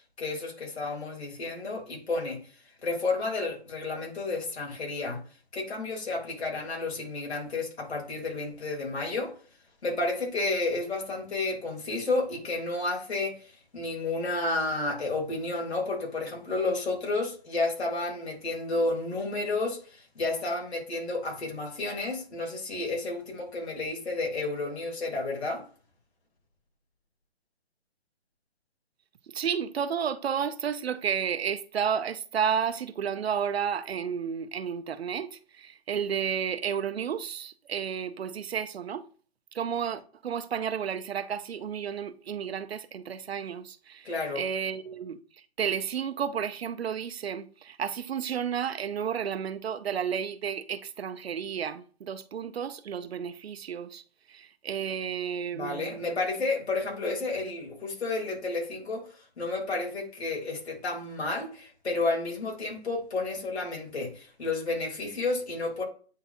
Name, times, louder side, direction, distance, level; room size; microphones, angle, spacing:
voice 1, 0.2-2.4 2.8-5.2 5.5-9.3 9.8-25.6 44.0-44.4 55.5-65.8, left 3 dB, 70° left, 3.4 m, -31 dB
voice 2, 29.3-39.0 39.5-45.2 45.6-54.0 54.3-56.2, right 7 dB, 65° right, 0.7 m, -32 dB
9.1 x 3.9 x 2.7 m
hypercardioid pair, 175°, 33 cm